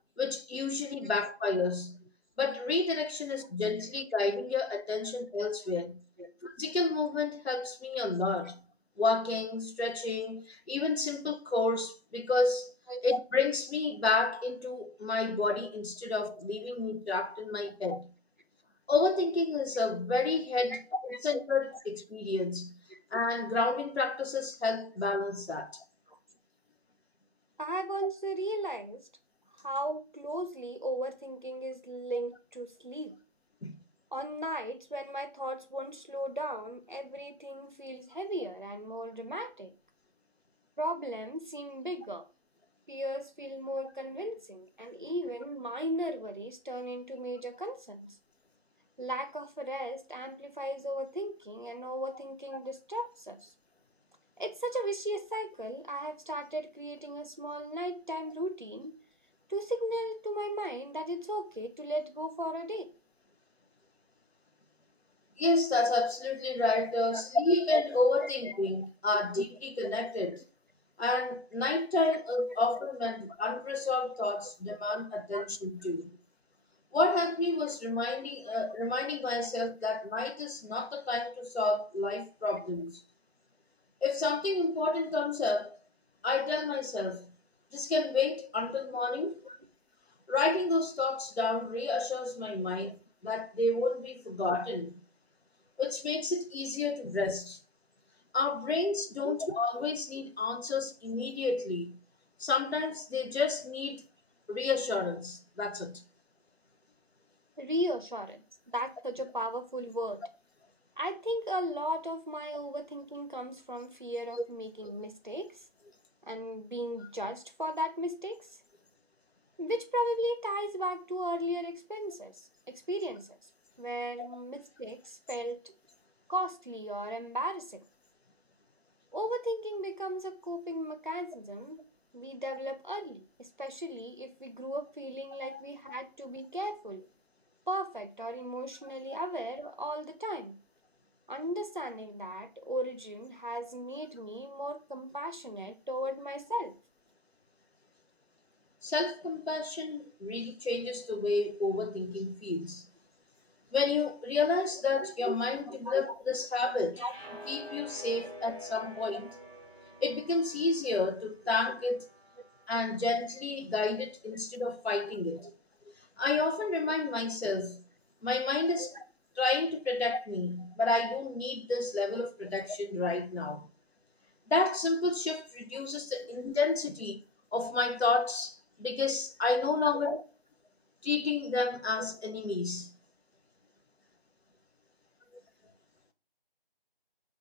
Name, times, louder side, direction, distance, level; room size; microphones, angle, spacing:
voice 1, 0.2-2.0 2.4-6.0 6.4-8.6 9.0-12.7 13.0-18.1 18.9-22.8 23.1-25.8 33.6-33.8 65.4-70.4 71.0-76.2 76.9-83.0 84.0-85.8 86.2-87.3 87.7-89.4 90.3-94.9 95.8-97.6 98.3-102.0 102.4-104.0 104.5-106.0 114.3-114.4 135.4-135.6 148.8-152.9 153.7-157.0 157.5-159.4 160.0-162.1 162.7-165.5 165.9-167.8 168.2-168.9 169.4-173.7 174.5-177.2 177.5-180.1 181.0-182.9, left 3 dB, 80° left, 0.7 m, -30 dB
voice 2, 27.6-29.0 29.6-33.1 34.1-39.7 40.8-42.3 42.9-48.2 49.0-53.5 54.4-58.9 59.5-62.9 67.1-67.2 68.2-68.6 75.3-75.5 89.5-89.6 99.2-99.4 107.6-108.4 108.7-110.2 111.0-115.5 116.2-118.4 119.6-122.4 122.7-123.4 123.8-125.6 126.3-127.8 129.1-131.8 132.1-137.1 137.7-140.6 141.3-146.7 155.7-156.1 157.0-157.1 165.4-165.5 168.8-169.0 176.2-176.3 179.9-180.2 182.0-182.1, equal, 50° right, 0.5 m, -36 dB
sound 1, 156.9-163.2, equal, 35° left, 1.7 m, -48 dB
6.2 x 2.3 x 2.6 m
figure-of-eight pair, 175°, 31 cm